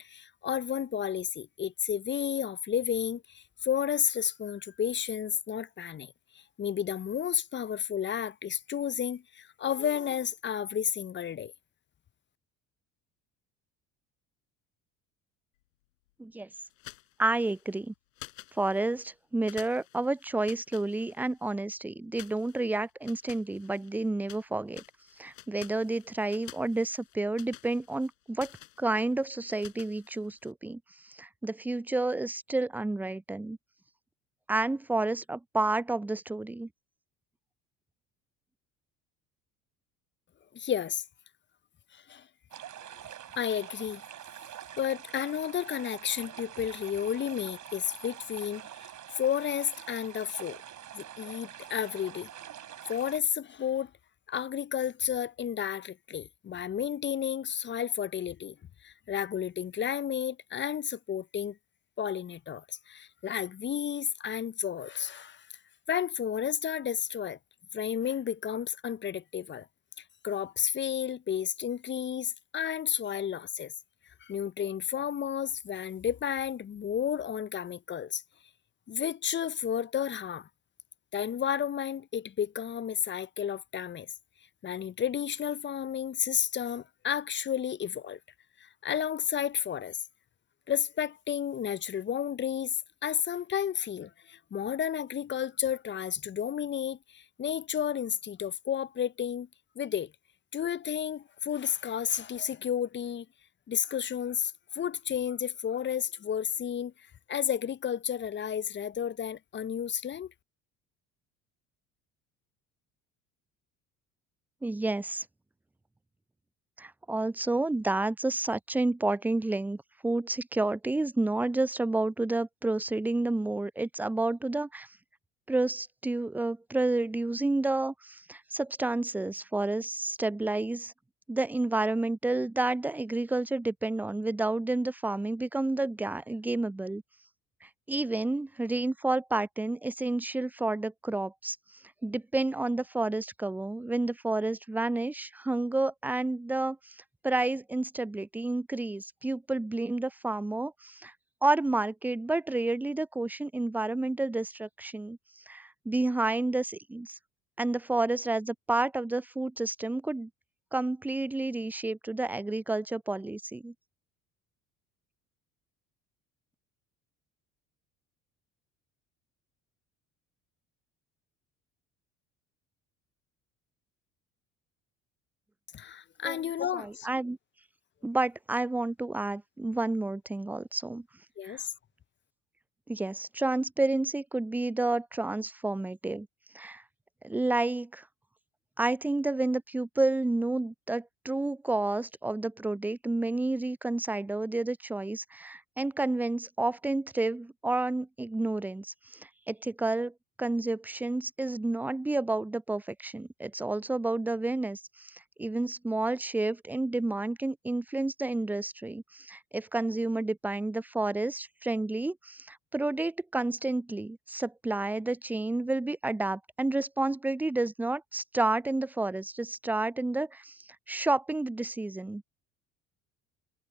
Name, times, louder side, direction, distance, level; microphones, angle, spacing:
voice 1, 0.0-6.1 6.6-11.5 40.5-41.0 41.9-42.3 43.4-44.0 44.8-50.6 50.9-52.3 52.9-53.9 54.3-58.6 58.8-61.6 62.0-65.5 65.9-67.4 67.7-69.7 70.2-73.7 74.2-78.2 78.9-80.5 81.1-84.1 84.6-88.2 88.6-90.0 90.7-92.8 93.0-99.5 99.8-100.1 100.5-103.3 103.7-106.9 107.3-110.3 175.7-177.1 181.4-181.7, left 9 dB, 30° left, 0.7 m, -32 dB
sound 1, 16.7-17.8 18.1-19.1 19.5-21.5 22.1-24.5 24.7-30.5, left 18 dB, 80° left, 7.1 m, -51 dB
voice 2, 17.2-17.9 18.6-24.8 25.2-28.5 28.8-33.6 34.5-36.7 114.6-115.3 116.8-124.9 125.5-130.9 131.3-137.0 137.6-141.6 142.0-151.1 151.4-157.2 157.6-160.3 160.7-163.7 176.2-176.4 176.7-177.4 178.0-181.0 181.4-181.6 182.9-186.3 186.5-186.8 187.2-188.0 188.8-200.1 200.4-222.2, right 2 dB, 5° right, 0.4 m, -30 dB
sound 2, 42.5-53.2, right 11 dB, 50° right, 4.9 m, -46 dB
hypercardioid pair, 65°, 39 cm